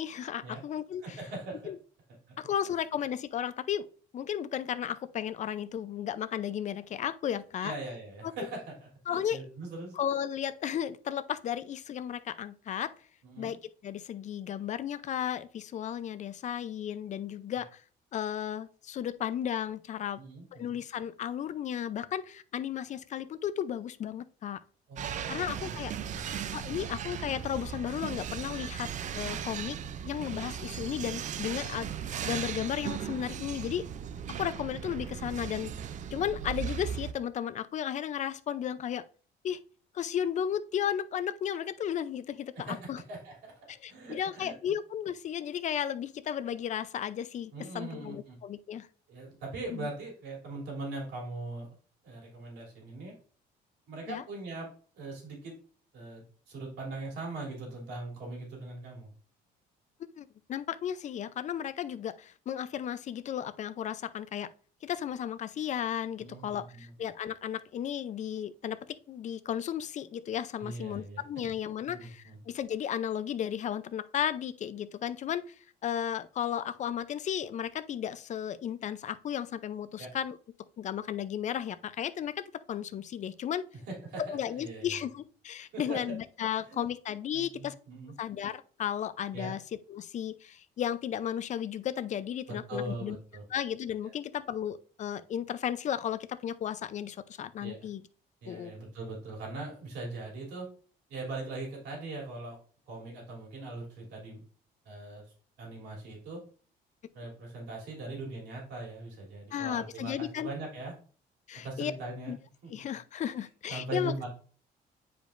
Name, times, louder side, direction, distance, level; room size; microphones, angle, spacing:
voice 1, 0.0-1.2 1.7-1.8 2.4-3.9 4.1-7.7 8.2-8.3 9.1-9.4 10.0-12.9 13.4-17.8 18.1-20.2 20.5-24.6 25.3-25.9 26.5-29.8 30.0-31.9 32.2-33.8 34.3-35.7 36.1-39.0 39.4-39.6 39.9-43.0 43.7-48.9 49.7-49.9 54.1-54.2 60.2-64.5 64.8-68.8 69.1-75.5 75.8-80.4 80.8-83.6 84.3-87.7 88.2-89.6 89.9-93.2 93.5-98.0 98.5-98.7 109.5-110.5 111.5-111.9 112.3-112.4 112.7-114.1, left 9 dB, 45° left, 0.5 m, -34 dB
voice 2, 1.0-1.6 2.3-2.4 7.6-9.9 13.2-13.5 17.6-17.7 20.2-20.8 24.9-25.2 25.5-26.4 26.6-26.7 42.5-43.6 43.9-44.5 47.5-48.4 49.1-51.7 52.0-53.1 53.9-54.7 54.9-55.5 55.9-59.1 66.2-66.9 70.6-71.2 71.8-72.4 80.0-80.1 83.9-85.1 85.7-86.0 86.6-86.8 87.3-88.2 89.3-89.5 92.7-93.4 94.0-94.1 97.6-97.9 98.4-100.7 101.1-102.6 102.9-104.4 104.8-106.4 107.1-110.9 111.6-112.3 112.6-113.0 113.7-114.3, right 2 dB, 80° right, 3.2 m, -41 dB
sound 1, 25.0-37.1, right 8 dB, 45° right, 0.5 m, -37 dB
8.8 x 5.1 x 2.5 m
cardioid pair, 110°, 17 cm